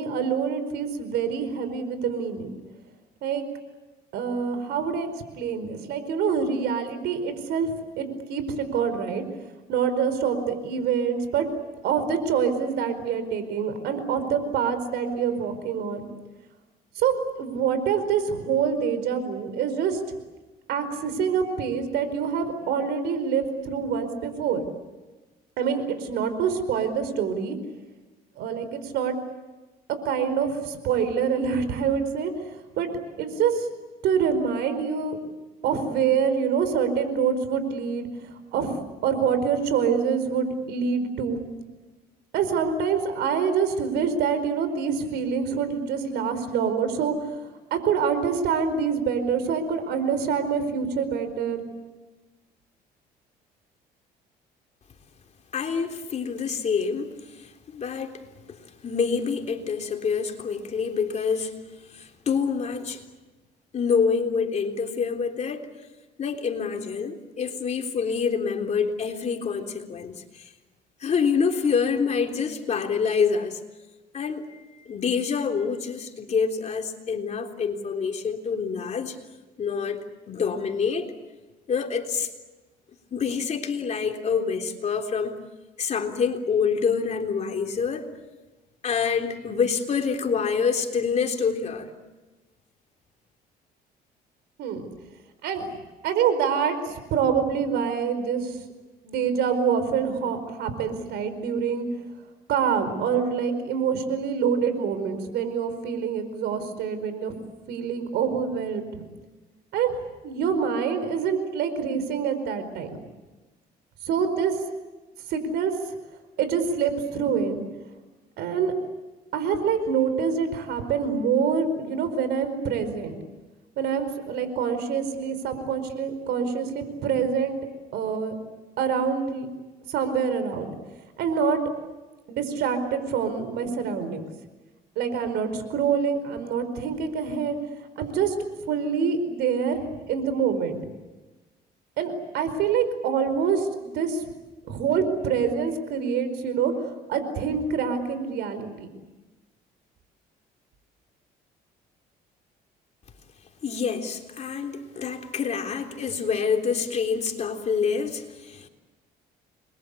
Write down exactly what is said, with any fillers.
alone it feels very heavy with a meaning. Like, uh, how would I explain this? Like, you know, reality itself, it keeps record, right? Not just of the events, but of the choices that we are taking and of the paths that we are walking on. So, what if this whole deja vu is just accessing a pace that you have already lived through once before? I mean, it's not to spoil the story, or like it's not a kind of spoiler alert, I would say, but it's just to remind you of where you know certain roads would lead, of or what your choices would lead to. And sometimes I just wish that you know these feelings would just last longer, so I could understand these better, so I could understand my future better. I feel the same, but maybe it disappears quickly because too much knowing would interfere with it. Like, imagine if we fully remembered every consequence. You know, fear might just paralyze us. And deja vu just gives us enough information to nudge, not dominate. You know, it's basically like a whisper from something older and wiser, and whisper requires stillness to hear. Hmm. And I think that's probably why this deja vu often ha- happens, right? During calm or like emotionally loaded moments when you're feeling exhausted, when you're feeling overwhelmed. And your mind isn't like racing at that time. So this sickness, it just slips through in. And I have like noticed it happen more, you know, when I'm present, when I'm like consciously, subconsciously, consciously present uh, around, somewhere around, and not distracted from my surroundings. Like, I'm not scrolling, I'm not thinking ahead, I'm just fully there in the moment. And I feel like almost this whole presence creates you know a thin crack in reality. Yes, and that crack is where the strange stuff lives.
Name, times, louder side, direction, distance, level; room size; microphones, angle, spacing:
voice 1, 0.0-2.5 3.2-3.4 4.1-5.1 5.3-7.7 8.0-9.2 9.7-11.5 11.8-16.1 17.0-20.2 20.7-24.6 25.6-27.6 28.4-29.2 30.0-32.9 33.2-33.7 34.0-35.2 35.6-41.4 42.3-47.4 47.7-51.6 94.6-94.9 95.4-95.6 96.0-98.6 99.0-101.9 102.5-107.3 107.7-109.0 109.7-113.0 114.0-114.6 115.3-115.8 116.4-117.6 118.4-118.7 119.3-123.2 123.8-127.5 127.9-128.4 128.8-129.5 129.9-130.7 131.2-131.6 132.3-134.3 134.9-138.3 138.6-140.8 142.0-144.3 144.7-148.9, right 6 dB, 80° right, 4.9 m, -26 dB
voice 2, 55.5-58.2 58.5-58.6 58.8-61.5 61.9-63.0 63.7-65.7 66.2-70.4 71.0-73.6 74.1-74.5 74.9-79.2 79.6-81.1 81.7-82.3 83.1-85.4 85.8-88.1 88.8-91.9 153.6-158.7, left 6 dB, 40° left, 3.6 m, -26 dB
30.0 x 22.5 x 8.4 m
cardioid pair, 110°, 17 cm